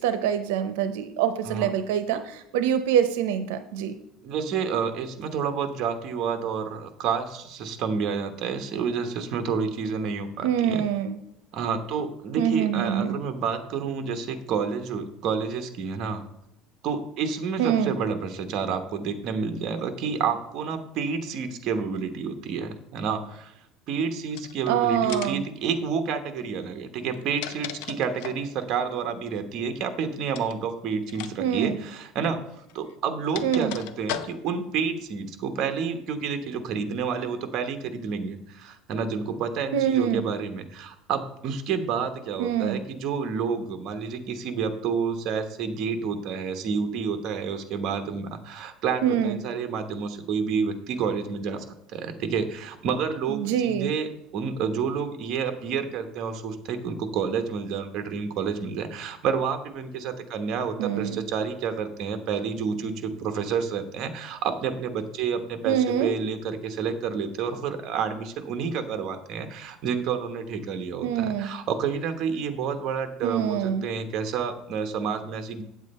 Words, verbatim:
स्तर का एग्ज़ाम था जी, ऑफ़िसर हाँ। लेवल का ही था, बट यूपीएससी नहीं था। जी। वैसे अ, इसमें थोड़ा बहुत जातिवाद और कास्ट सिस्टम भी आ जाता है, इसी वज़ह से इसमें थोड़ी चीज़ें नहीं हो पाती हैं। हुँ। हाँ, तो हुँ, देखिए हुँ, अ, हुँ, अगर मैं हुँ। बात करूँ जैसे कॉलेज कॉलेजेस की है ना, तो इसमें सबसे बड़ा हुँ। भ्रष्टाचार आपको देखने मिल जाएगा कि आपको ना पेड सीट्स की अवेलेबिलिटी होती है, है ना? पेड सीट्स की अ, अवेलेबिलिटी होती है, तो एक वो कैटेगरी अलग है, ठीक है? पेड सीट्स की कैटेगरी सरकार द्वारा भी रहती है कि आप इतनी अमाउंट ऑफ पेड सीट्स रखिए, हुँ। है ना? तो अब लोग क्या हुँ। करते हैं कि उन पेड सीट्स को पहले ही क्योंकि देखिए जो खरीदने वाले वो तो पहले ही खरीद लेंगे, है ना? जिनको पता है इन हुँ, चीज़ों के हुँ। बारे में। अब उसके बाद क्या होता है कि हुँ। जो लोग मान लीजिए किसी भी अब तो शायद से गेट होता है, सीयूटी होता है, उसके बाद म प्लान्ड होता है, इन हुँ। सारे माध्यमों से कोई भी व्यक्ति कॉलेज में जा सकता है, ठीक है? मगर लोग जी। सीधे उन जो लोग ये अपीयर करते हैं और सोचते हैं कि उनको कॉलेज मिल जाए, उनका ड्रीम कॉलेज मिल जाए, पर वहाँ पे भी उनके साथ एक अन्याय होता है, हुँ। भ्रष्टाचारी क्या करते हैं, पहले ही जो ऊँचे-ऊँचे प्रोफ़ेसर्स रहते हैं, अपने-अपने बच्चे अपने हुँ, पैसे पे हुँ। लेकर के सेलेक्ट कर लेते हैं और फिर एडमिशन उन्हीं का करवाते हैं, जिनका उन्होंने ठेका लिया होता है। हुँ। और कहीं न कहीं ये बहुत बड़ा ड बोल सकते हुँ। हैं एक ऐसा अ, समाज में ऐसी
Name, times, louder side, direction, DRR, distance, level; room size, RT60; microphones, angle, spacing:
voice 1, 0.0-3.9 10.4-11.2 12.4-13.2 17.6-17.9 24.7-25.4 31.4-31.8 33.4-33.8 39.7-40.3 42.4-42.8 49.0-49.4 53.3-53.9 60.8-61.2 65.6-66.2 71.0-71.6 73.2-73.8, right 9 dB, 90° right, 10 dB, 0.6 m, -25 dB
voice 2, 4.2-10.8 11.5-16.2 16.8-23.5 23.9-32.4 32.7-54.1 54.3-75.6, right 6 dB, 45° right, 7 dB, 1.0 m, -29 dB
sound 1, 24.3-24.7 25.1-25.5 27.0-28.5 30.3-30.6 31.1-31.3 31.6-31.7 32.7-34.6, left 11 dB, 80° left, 0.6 m, -37 dB
8.6 x 7.4 x 4.2 m, 0.79 s
cardioid pair, 155°, 0 cm